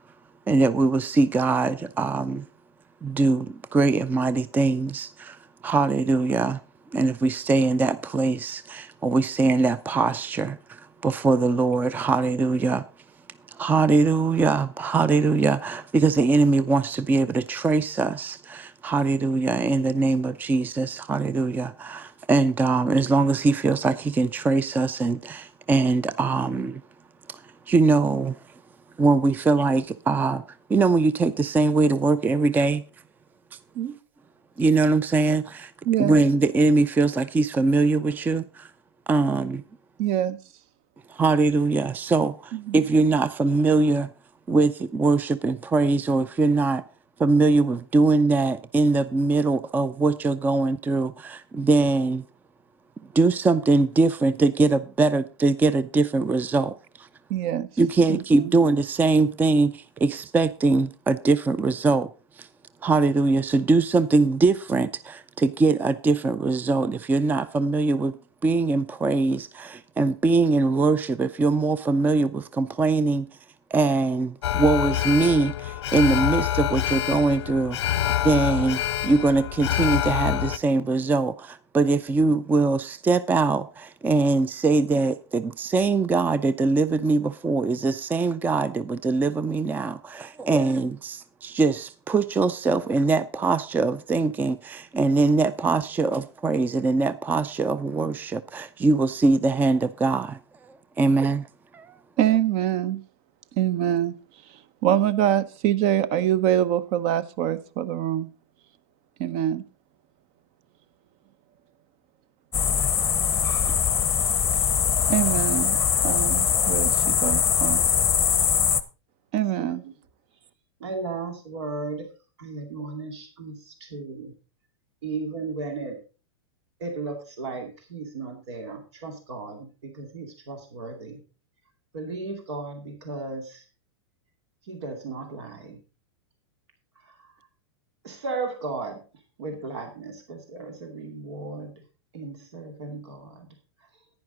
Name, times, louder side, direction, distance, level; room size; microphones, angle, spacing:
voice 1, 0.5-2.4 3.0-5.4 5.6-6.6 6.9-12.8 13.5-26.8 27.3-27.4 27.7-28.4 29.0-30.4 30.7-32.8 34.6-35.7 36.0-38.7 39.1-39.6 41.1-44.1 44.5-46.8 47.2-52.2 53.1-57.1 57.8-62.1 62.4-62.5 62.8-68.2 68.4-73.3 73.7-78.0 78.2-100.4 101.0-101.5 101.7-101.9, right 3 dB, 10° right, 0.4 m, -22 dB
voice 2, 40.0-40.4 42.5-42.8 57.3-57.7 58.1-58.5 102.2-103.0 103.6-104.1 104.8-108.3 109.2-109.6 115.1-117.9 119.3-119.8, right 11 dB, 45° right, 0.8 m, -24 dB
Alarm, 74.4-80.6, left 12 dB, 80° left, 0.5 m, -26 dB
sound 1, 112.5-118.8, left 8 dB, 20° left, 0.7 m, -22 dB
voice 3, 119.5-120.0 120.8-122.1 122.4-124.3 125.0-126.0 126.8-131.2 131.9-133.7 134.6-135.8 137.0-137.3 138.0-139.0 139.4-141.7 142.1-143.5 143.9-144.0, right 3 dB, 75° right, 2.4 m, -35 dB
10.5 x 9.8 x 3.8 m
hypercardioid pair, 110°, 14 cm